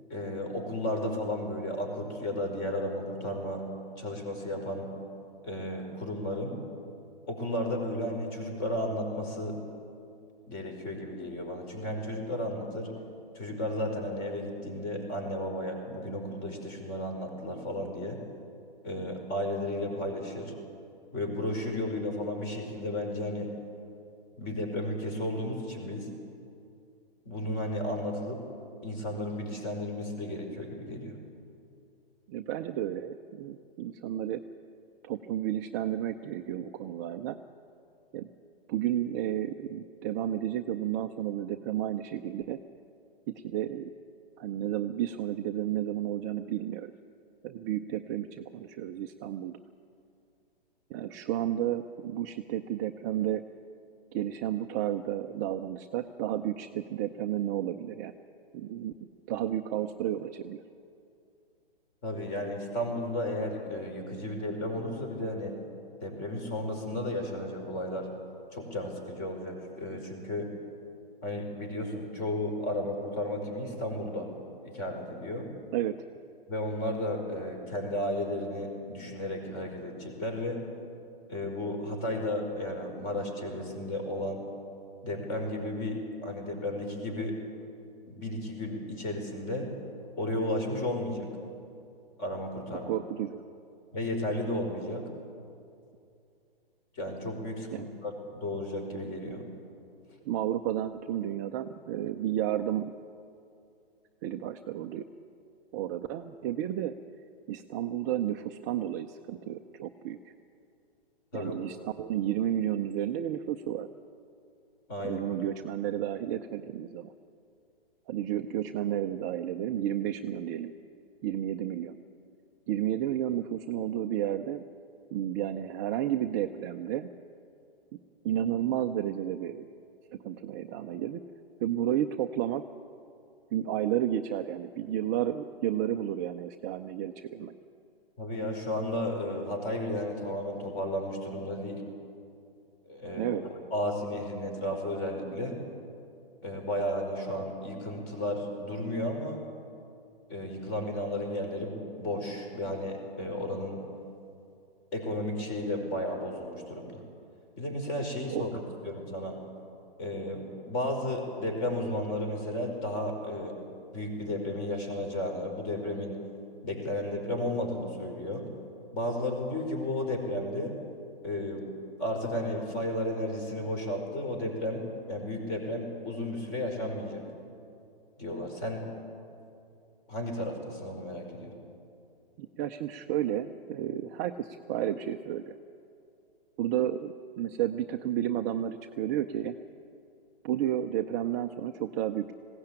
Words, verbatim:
Ee, okullarda falan böyle AKUT ya da diğer arama kurtarma çalışması yapan e, kurumların okullarda böyle hani çocuklara anlatması gerekiyor gibi geliyor bana. Çünkü hani çocuklara anlatır. Çocuklar zaten hani eve gittiğinde anne babaya bugün okulda işte şunları anlattılar falan diye e, aileleriyle paylaşır. Böyle broşür yoluyla falan bir şekilde bence hani bir deprem ülkesi olduğumuz için biz bunun hani anlatılıp insanların bilinçlendirilmesi de gerekiyor gibi geliyor. E, Bence de öyle. İnsanları toplumu bilinçlendirmek gerekiyor bu konularda. E, Bugün e, devam edecek ve bundan sonra da deprem aynı şekilde gitgide hani ne zaman bir sonraki depremin ne zaman olacağını bilmiyoruz. Yani büyük deprem için konuşuyoruz İstanbul'da. Yani şu anda bu şiddetli depremde gelişen bu tarzda davranışlar daha büyük şiddetli depremde ne olabilir yani? Daha büyük kaoslara yol açabilir. Tabii yani İstanbul'da eğer e, yıkıcı bir deprem olursa bir de hani depremin sonrasında da yaşanacak olaylar çok can sıkıcı olacak. E, çünkü hani biliyorsun çoğu arama kurtarma timi İstanbul'da ikamet ediyor. Evet. Ve onlar da e, kendi ailelerini düşünerek hareket edecekler ve e, bu Hatay'da yani Maraş çevresinde olan deprem gibi bir hani depremdeki gibi bir iki gün içerisinde oraya ulaşmış olmayacak arama kurtarma. Korkutucu. Ve yeterli de olmayacak. Yani çok büyük sıkıntılar doğuracak gibi geliyor. Avrupa'dan, tüm dünyadan e, bir yardım beli başlar oluyor orada. E bir de İstanbul'da nüfustan dolayı sıkıntı çok büyük. Yani Tabii. İstanbul'un yirmi milyonun üzerinde bir nüfusu var. Aynen. Bunu göçmenleri dahil etmediğimiz zaman. Hadi gö göçmenleri de dahil edelim. yirmi beş milyon diyelim. yirmi yedi milyon. yirmi yedi milyon nüfusun olduğu bir yerde yani herhangi bir depremde inanılmaz derecede bir sıkıntı meydana gelir. Ve burayı toplamak ayları geçer yani. Bir yıllar yılları bulur yani eski haline geri çevirmek. Tabii ya şu anda e, Hatay bile yani tamamen toparlanmış durumda değil. E, Evet. Asi Nehri'nin etrafı özellikle e, bayağı hani şu an yıkıntılar durmuyor ama e, yıkılan binaların yerleri boş ve hani e, oranın ekonomik şeyi de bayağı bozulmuş durumda. Bir de mesela şeyi sormak istiyorum sana. E, bazı deprem uzmanları mesela daha e, büyük bir depremin yaşanacağını, bu depremin beklenen deprem olmadığını söylüyor. Bazıları diyor ki bu o depremde e, artık hani faylar enerjisini boşalttı. O deprem, yani büyük deprem uzun bir süre yaşanmayacak diyorlar. Sen hangi taraftasın onu merak ediyorum. Ya şimdi şöyle, e, herkes çıkıp ayrı bir şey söylüyor. Burada mesela bir takım bilim adamları çıkıyor diyor ki bu diyor depremden sonra çok daha büyük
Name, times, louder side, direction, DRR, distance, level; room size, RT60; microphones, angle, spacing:
voice 1, 0.1-3.6 4.0-4.9 5.4-6.6 7.3-9.6 10.5-12.9 13.3-18.2 18.8-20.5 21.1-23.5 24.4-26.1 27.2-28.4 28.8-31.2 62.0-65.5 66.0-68.1 68.5-70.5 71.2-74.3 74.6-75.5 76.5-80.6 81.3-84.5 85.0-87.4 88.1-89.7 90.2-91.3 92.2-92.9 93.9-95.1 96.9-99.4 111.3-111.5 114.9-115.3 138.2-141.8 142.9-145.6 146.4-149.4 150.3-153.8 154.9-157.0 157.6-158.5 158.8-159.4 160.0-163.6 163.9-166.2 166.6-168.5 168.9-170.7 171.2-171.7 172.0-177.2 178.2-178.9 180.1-181.6, left 1 dB, 35° left, 3 dB, 5.1 m, -33 dB
voice 2, 32.3-34.4 35.0-37.4 38.1-38.3 38.7-42.6 43.4-43.9 44.4-46.9 47.4-49.6 50.9-53.4 54.1-58.1 58.5-58.9 59.3-60.6 75.7-76.0 92.9-93.4 97.7-97.9 100.3-102.9 104.2-105.1 105.7-107.0 107.5-110.3 111.3-113.9 115.0-117.1 118.1-120.7 121.2-122.0 122.7-124.6 125.1-127.1 128.2-129.7 130.2-131.2 131.6-132.6 133.5-137.5 143.2-143.4 158.3-158.5 182.4-185.5 186.6-189.6 190.4-192.3, right 11 dB, 20° right, 6 dB, 0.4 m, -32 dB
20.0 x 17.0 x 8.9 m, 2.5 s
figure-of-eight pair, 125°, 30 cm